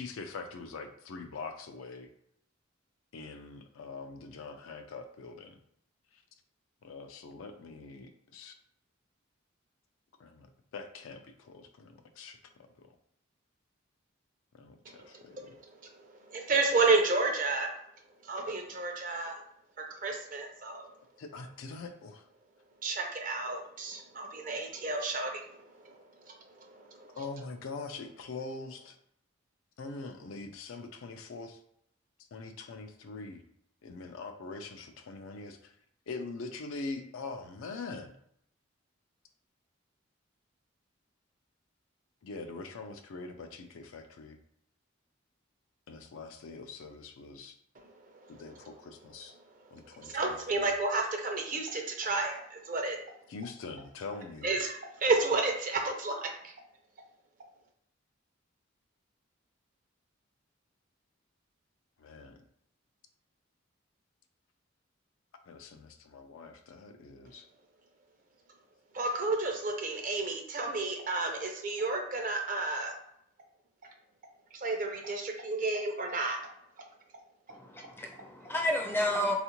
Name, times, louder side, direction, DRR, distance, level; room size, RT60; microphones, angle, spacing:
voice 1, 0.0-2.1 3.1-5.6 6.8-8.5 10.2-10.5 10.7-12.4 12.8-12.9 14.5-15.6 21.2-22.3 27.2-29.0 29.8-31.6 32.3-33.4 33.8-35.7 36.1-38.1 42.2-44.4 45.9-47.6 48.3-49.3 49.7-50.7 53.3-54.6 62.0-62.4 65.5-67.5, left 3 dB, 85° left, 7 dB, 0.4 m, -43 dB
voice 2, 16.3-17.7 18.3-19.4 20.0-20.9 22.8-25.4 25.8-25.9 26.7-27.1 50.0-53.0 54.4-56.3 68.9-72.9 74.5-76.4, right 3 dB, 40° right, 3 dB, 0.5 m, -31 dB
voice 3, 77.5-79.3, left 1 dB, 10° left, 2 dB, 0.4 m, -31 dB
3.5 x 2.4 x 2.9 m, 0.71 s
head